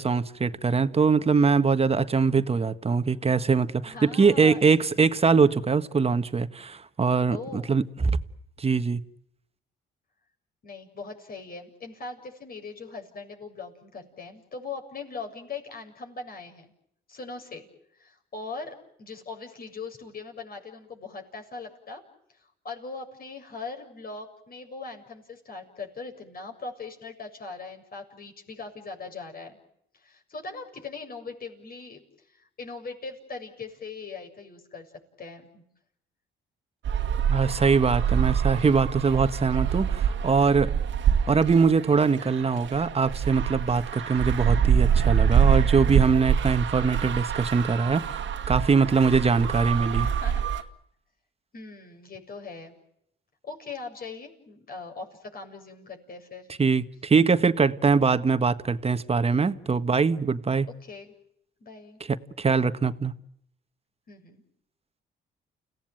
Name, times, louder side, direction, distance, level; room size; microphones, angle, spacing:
voice 1, 0.0-8.2 8.6-9.0 37.3-40.7 41.3-48.2 48.5-50.1 56.6-60.7 62.1-63.1, right 5 dB, 30° right, 1.6 m, -22 dB
voice 2, 3.8-4.6 7.3-7.7 10.6-16.7 17.1-17.7 18.0-22.0 22.3-29.6 29.9-34.9 35.2-35.6 50.0-50.4 51.5-52.8 53.4-56.5 60.8-61.1 61.6-62.0 64.1-64.4, left 4 dB, 50° left, 7.3 m, -40 dB
sound 1, 36.8-50.6, right 8 dB, 70° right, 2.0 m, -25 dB
30.0 x 17.5 x 9.2 m
cardioid pair, 90°, 20 cm